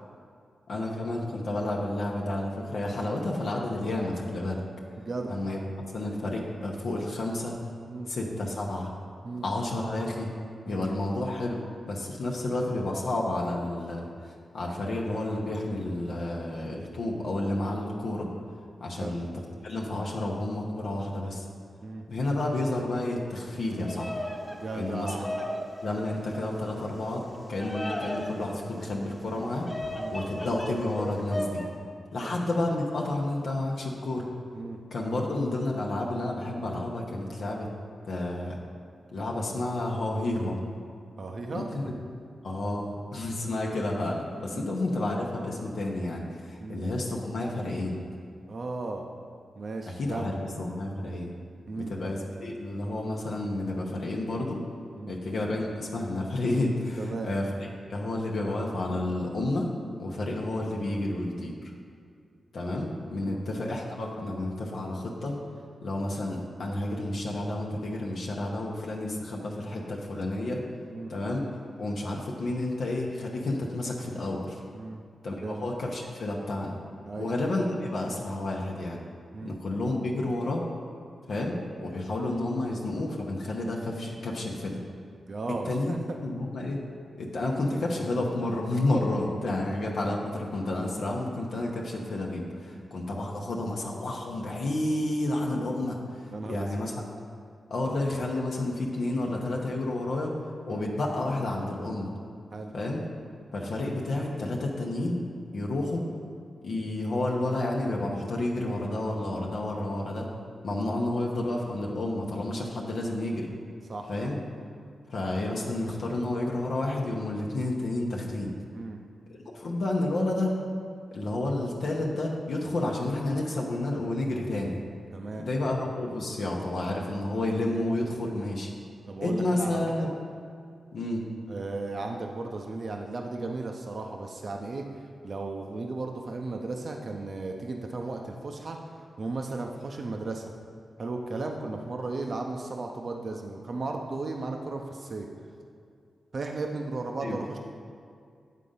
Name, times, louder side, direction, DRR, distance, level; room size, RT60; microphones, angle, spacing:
voice 1, 0.7-4.6 5.3-5.6 5.9-7.6 8.1-8.9 9.4-10.3 10.7-18.3 18.8-19.3 19.6-21.5 22.1-24.1 24.7-25.1 25.8-27.2 27.5-29.7 30.1-31.6 32.1-34.3 34.9-37.7 38.1-38.6 39.1-40.6 41.5-41.8 42.4-48.0 50.0-51.3 51.8-54.7 55.1-59.7 60.0-61.5 62.5-65.4 65.8-70.6 71.1-71.5 71.8-74.6 75.2-76.8 77.2-79.0 79.4-80.7 81.3-84.8 85.6-86.0 86.2-86.8 87.2-96.9 97.7-100.3 100.7-102.1 102.7-103.0 103.5-105.2 105.5-106.0 106.6-110.3 110.6-113.5 114.1-114.4 115.1-118.5 119.3-120.6 121.1-124.8 125.4-128.7 129.2-130.1 130.9-131.3 147.2-147.4, left 2 dB, 75° left, -2 dB, 0.8 m, -30 dB
voice 2, 5.0-5.3 7.9-8.1 9.2-9.5 10.6-10.9 18.9-19.1 21.8-22.0 24.5-25.3 29.9-30.2 34.5-34.8 41.2-41.7 44.5-44.7 46.6-46.8 48.5-49.0 49.6-50.3 51.7-51.9 55.0-55.2 57.0-57.3 63.2-63.4 70.9-71.1 74.7-75.0 75.3-75.6 77.1-77.3 79.3-79.6 85.3-86.2 96.3-96.9 100.7-100.9 102.5-102.7 113.9-114.1 118.7-119.0 125.1-125.4 128.2-128.3 129.1-130.1 131.5-134.9 135.2-138.8 139.2-140.5 141.0-145.3 146.3-147.6, right 3 dB, 60° right, 2 dB, 0.6 m, -35 dB
Bird vocalization bird call bird song, 23.6-31.7, left 1 dB, 30° left, 1.2 m, -37 dB
8.3 x 3.8 x 5.4 m, 2.3 s
cardioid pair, 50°, 0 cm